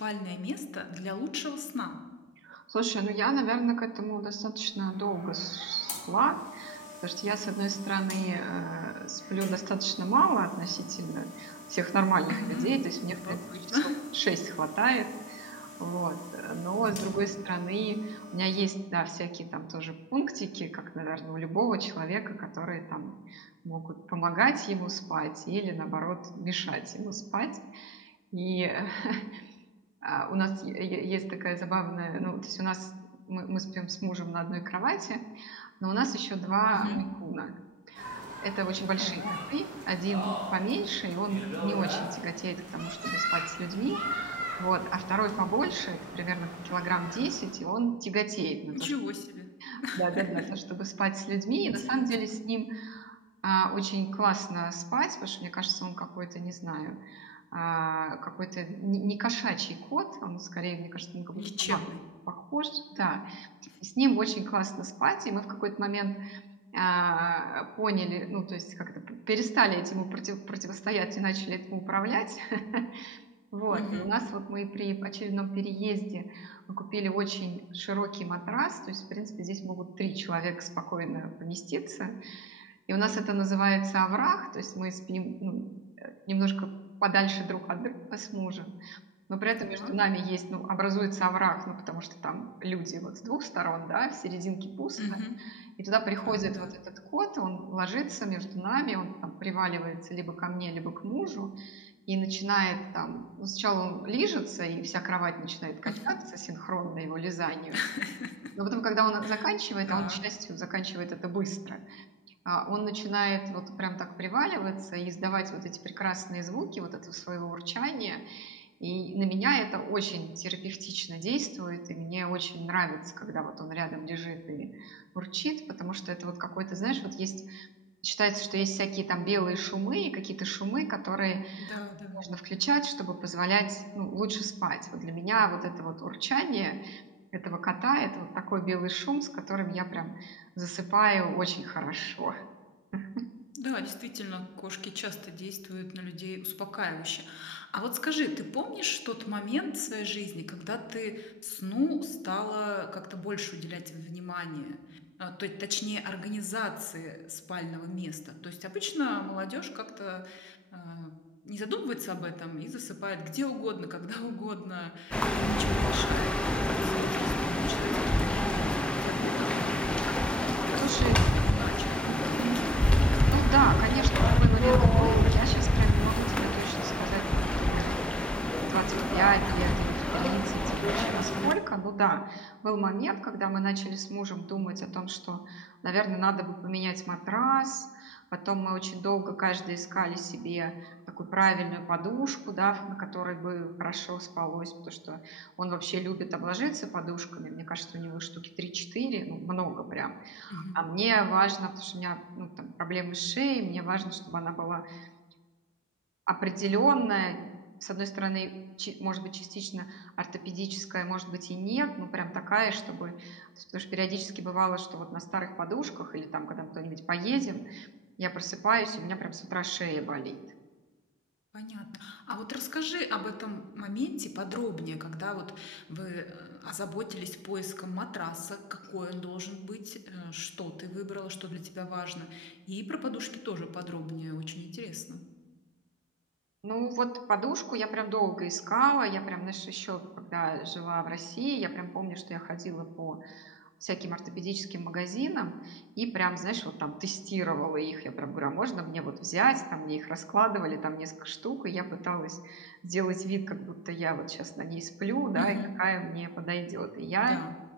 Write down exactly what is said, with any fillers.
Спальное место для лучшего сна. Слушай, ну я, наверно, к этому достаточно долго с шла. Потому что я, с одной стороны, э, сплю достаточно мало относительно всех нормальных людей. То Мгм. есть мне, в принципе, Любопытно. часов шесть хватает. Вот. э, Но, с другой стороны, у меня есть, да, всякие там тоже пунктики, как, наверное, у любого человека, которые там могут помогать ему спать или, наоборот, мешать ему спать. И а, у нас е- е- есть такая забавная, ну, то есть у нас мы, мы спим с мужем на одной кровати, но у нас еще два Мгм. майкуна. Это очень большие Ого. коты. Один поменьше, и он не очень тяготеет к тому, чтобы спать с людьми. Вот. А второй побольше, это примерно килограмм десять, и он тяготеет на то, что, Ничего себе. да, да, да, то, чтобы спать с людьми. И на самом деле с ним а, очень классно спать, потому что мне кажется, он какой-то, не знаю, а, какой-то не, не кошачий кот, он скорее, мне кажется, на какую-то собаку Лечебный. похож, да. И с ним очень классно спать, и мы в какой-то момент а, поняли, ну, то есть как-то перестали этому против- противостоять и начали этим управлять. Вот, и у Мгм. нас вот мы при очередном переезде мы купили очень широкий матрас, то есть, в принципе, здесь могут три человека спокойно поместиться. И у нас это называется овраг, то есть мы спим, ну, э, немножко подальше друг от друга с мужем, но при этом между Так. нами есть, ну, образуется овраг, ну, потому что там люди вот с двух сторон, да, в серединке пусто, Мгм. и туда Да, приходит вот да. этот кот, он ложится между нами, он там приваливается либо ко мне, либо к мужу, и начинает там, ну, сначала он лижется, и вся кровать начинает качаться синхронно его лизанию, но потом, когда он заканчивает, а он, к Так. счастью, заканчивает это быстро, а, он начинает вот прям так приваливаться и издавать вот эти прекрасные звуки, вот этого своего урчания. И на меня это очень терапевтично действует, и мне очень нравится, когда вот он рядом лежит и урчит, потому что это вот какой-то, знаешь, вот есть, считается, что есть всякие там белые шумы и какие-то шумы, которые Да, да. можно включать, чтобы позволять, ну, лучше спать. Вот для меня вот это вот урчание этого кота — это вот такой белый шум, с которым я прям засыпаю очень хорошо. Да, действительно, кошки часто действуют на людей успокаивающе. А вот скажи, ты помнишь тот момент в своей жизни, когда ты сну стала как-то больше уделять внимание? А, то есть, точнее, организации спального места. То есть обычно молодежь как-то а, не задумывается об этом и засыпает где угодно, когда угодно, и ничего не мешает. А ты вот свою жизнь начала как-то организовывать. Как это Слушай, значит? ну да, конечно, такой момент был. Я сейчас прям не могу тебе точно сказать, там, например, в двадцать пять лет или в тридцать или вообще во сколько. Ну да, был момент, когда мы начали с мужем думать о том, что, наверное, надо бы поменять матрас. Потом мы очень долго каждый искали себе такую правильную подушку, да, в- на которой бы хорошо спалось, потому что он вообще любит обложиться подушками. Мне кажется, у него штуки три-четыре, ну, много прям. А Мгм. мне важно, потому что у меня, ну, там проблемы с шеей, мне важно, чтобы она была определенная. С одной стороны, чи может быть, частично ортопедическая, может быть, и нет, но прям такая, чтобы, то есть потому что периодически бывало, что вот на старых подушках или там, когда мы куда-нибудь поедем, я просыпаюсь, и у меня прям с утра шея болит. Понятно. А вот расскажи об этом моменте подробнее, когда вот вы э, озаботились поиском матраса, какой он должен быть, э, что ты выбрала, что для тебя важно. И про подушки тоже подробнее, очень интересно. Ну, вот подушку я прям долго искала. Я прям, знаешь, еще когда жила в России, я прям помню, что я ходила по всяким ортопедическим магазинам и прям, знаешь, вот там тестировала их. Я прям говорю: "А можно мне вот взять?" Там мне их раскладывали, там несколько штук, и я пыталась сделать вид, как будто я вот сейчас на ней сплю, да, и Мгм. какая мне подойдет. И я Да.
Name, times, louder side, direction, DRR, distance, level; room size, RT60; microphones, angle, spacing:
voice 1, 0.0-2.0 12.3-12.7 13.1-14.0 17.0-17.4 36.7-37.0 39.0-39.4 48.7-49.5 49.8-50.5 51.6-52.1 61.3-62.0 63.7-63.8 73.7-74.1 89.6-89.9 95.0-95.4 96.2-96.7 105.8-106.0 107.7-108.5 109.2-109.4 109.8-110.2 131.6-132.2 143.5-161.2 161.4-167.9 168.2-173.2 200.5-200.8 221.5-235.2 255.4-255.7 257.2-257.5, left 3 dB, 65° left, 9 dB, 0.6 m, -36 dB
voice 2, 2.4-13.4 14.1-29.5 30.0-32.9 33.3-37.5 37.9-39.2 39.5-48.9 49.6-53.2 53.4-61.8 62.3-63.5 63.8-66.4 66.7-73.2 73.5-85.7 86.0-86.7 87.0-89.0 89.3-95.0 95.8-107.8 108.6-112.0 112.5-127.7 128.0-131.8 132.1-137.0 137.3-142.4 142.9-143.2 170.8-171.2 172.1-172.6 173.1-178.2 178.6-205.1 206.3-207.5 207.8-208.5 208.8-217.9 218.2-220.4 236.6-257.4, right 5 dB, 65° right, 13 dB, 0.5 m, -31 dB
sound 1, 4.7-18.6, left 2 dB, 40° left, 1.9 m, -45 dB
sound 2, 38.0-47.5, right 1 dB, 45° right, 1.8 m, -38 dB
sound 3, 165.1-181.5, left 1 dB, 5° left, 0.3 m, -26 dB
8.8 x 7.2 x 5.1 m, 1.3 s
head